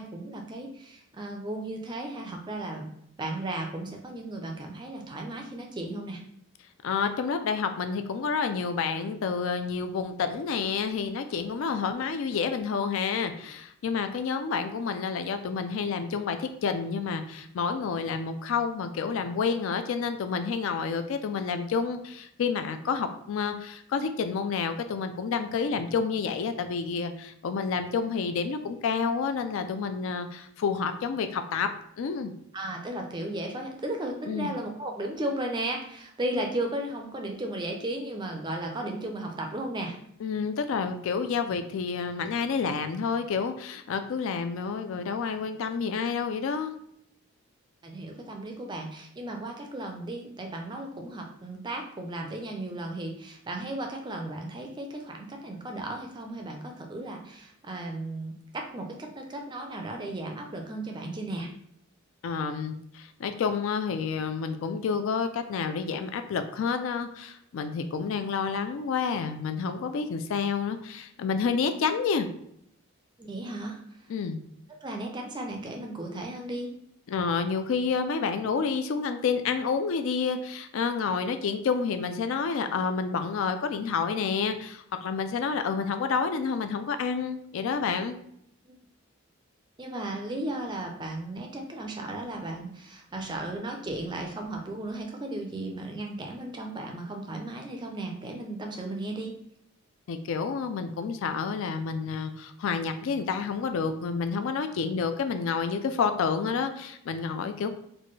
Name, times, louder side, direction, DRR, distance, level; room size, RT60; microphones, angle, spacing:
voice 1, 0.0-2.9 3.2-6.2 32.5-40.0 41.5-41.6 47.8-61.5 73.2-73.8 74.8-76.7 88.7-88.8 89.8-99.4, right 1 dB, 20° right, 2 dB, 0.4 m, -35 dB
voice 2, 6.8-31.7 32.0-32.3 34.3-34.5 40.2-46.7 62.2-72.3 74.1-74.4 77.1-88.2 100.1-107.7, left 5 dB, 60° left, 8 dB, 0.3 m, -29 dB
4.1 x 2.2 x 3.1 m, 0.73 s
head